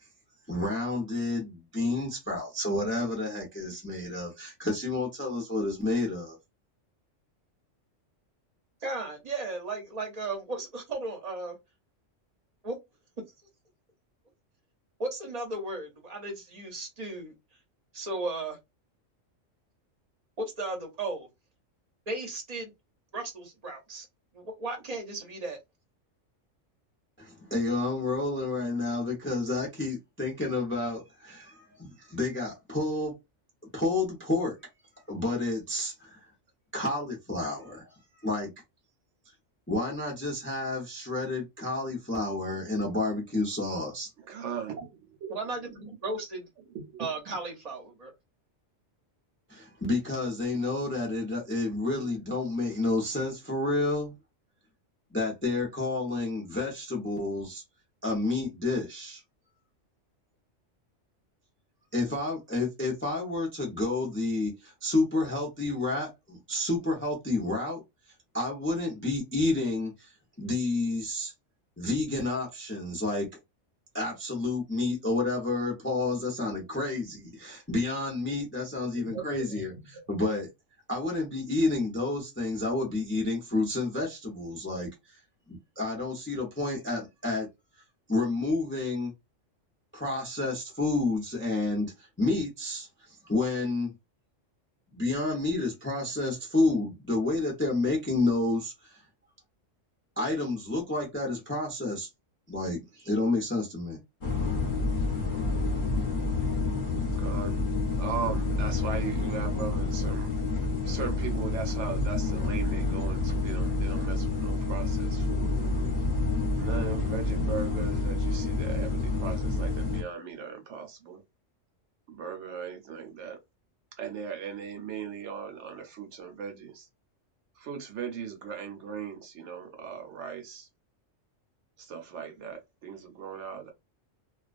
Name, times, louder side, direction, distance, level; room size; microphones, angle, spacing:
voice 1, 0.5-6.4 27.2-33.2 33.7-34.6 35.1-36.2 36.7-37.9 38.2-38.5 39.7-44.1 49.5-54.1 55.1-57.6 58.0-59.2 61.9-67.8 68.3-70.1 70.4-71.3 71.8-73.3 73.9-80.5 80.9-84.9 85.5-87.5 88.1-89.1 89.9-93.9 94.9-99.0 100.2-102.1 102.5-104.0, left 2 dB, 15° left, 0.4 m, -30 dB
voice 2, 8.8-11.6 12.6-12.8 15.0-17.3 17.9-18.6 20.4-21.3 22.1-22.7 23.1-24.1 24.3-25.6 45.3-46.5 47.0-48.1, right 2 dB, 40° right, 0.6 m, -35 dB
voice 3, 44.3-44.9 45.2-45.3 46.7-47.1 78.8-79.6 79.9-80.0 107.2-107.6 108.0-110.4 110.8-115.5 116.6-121.2 122.1-123.4 124.0-126.9 127.6-130.7 131.8-133.7, right 7 dB, 70° right, 0.9 m, -38 dB
sound 1, 104.2-120.0, left 3 dB, 45° left, 0.8 m, -28 dB
2.3 x 2.2 x 2.4 m
omnidirectional pair, 1.3 m